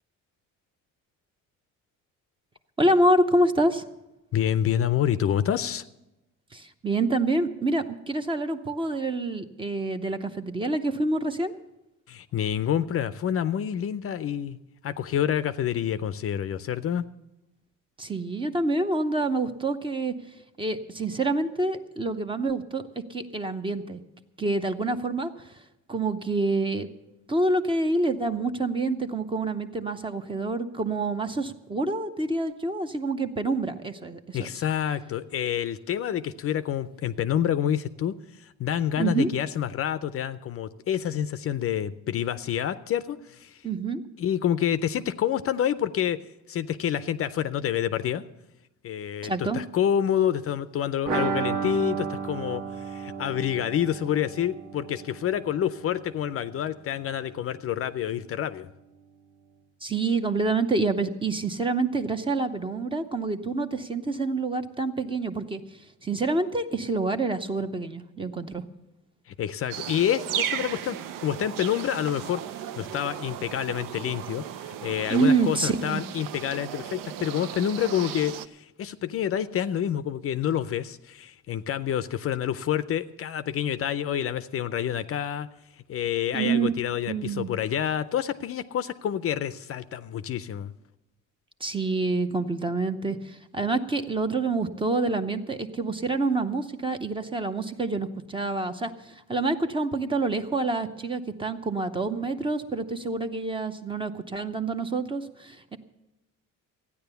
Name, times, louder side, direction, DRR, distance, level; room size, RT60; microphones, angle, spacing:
voice 1, 2.8-3.8 6.5-11.5 18.0-20.1 20.6-22.8 23.1-24.0 24.4-25.3 25.9-26.9 27.3-34.4 39.0-39.3 43.6-44.0 49.2-49.6 59.8-65.6 66.0-68.6 75.1-76.0 86.3-86.7 87.1-87.5 91.6-105.8, right 2 dB, 15° right, 9 dB, 0.7 m, -27 dB
voice 2, 4.3-5.8 12.1-14.6 14.8-17.0 34.3-43.6 44.2-46.2 46.5-48.2 48.8-58.7 69.3-72.4 72.8-85.5 85.9-90.7, left 10 dB, 45° left, 13 dB, 0.5 m, -28 dB
sound 1, 51.1-56.7 56.9-57.0 57.3-57.4, right 5 dB, 60° right, 1.6 m, -33 dB
sound 2, 69.7-78.5, right 10 dB, 80° right, 0.7 m, -36 dB
14.0 x 9.8 x 6.8 m, 0.93 s
cardioid pair, 145°, 32 cm